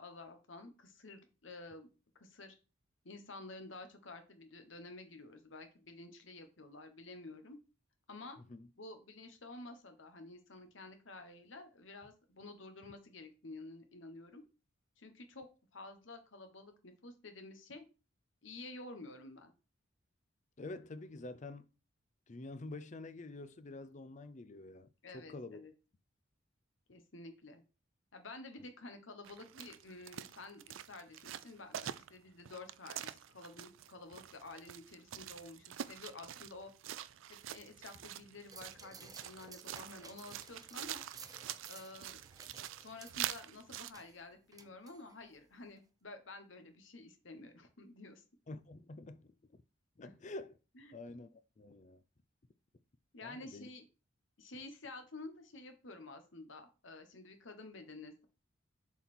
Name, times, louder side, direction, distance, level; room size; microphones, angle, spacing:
voice 1, 0.0-1.9 2.1-2.6 3.0-7.6 8.1-8.4 8.8-14.4 15.0-15.5 15.7-17.8 18.4-19.5 25.0-25.7 26.9-27.6 28.1-36.7 37.3-41.0 41.7-42.2 42.8-48.2 50.0-50.1 50.7-50.9 53.1-53.8 54.4-58.3, left 2 dB, 70° left, 1.2 m, -51 dB
voice 2, 20.6-21.7 22.3-25.6 48.5-49.6 50.0-50.6 50.9-52.0 53.2-53.7, left 2 dB, 35° left, 0.5 m, -48 dB
sound 1, 29.2-43.9, right 11 dB, 75° right, 0.4 m, -46 dB
sound 2, 38.5-45.4 45.8-45.9, right 5 dB, 20° right, 0.5 m, -56 dB
7.0 x 4.1 x 4.3 m
head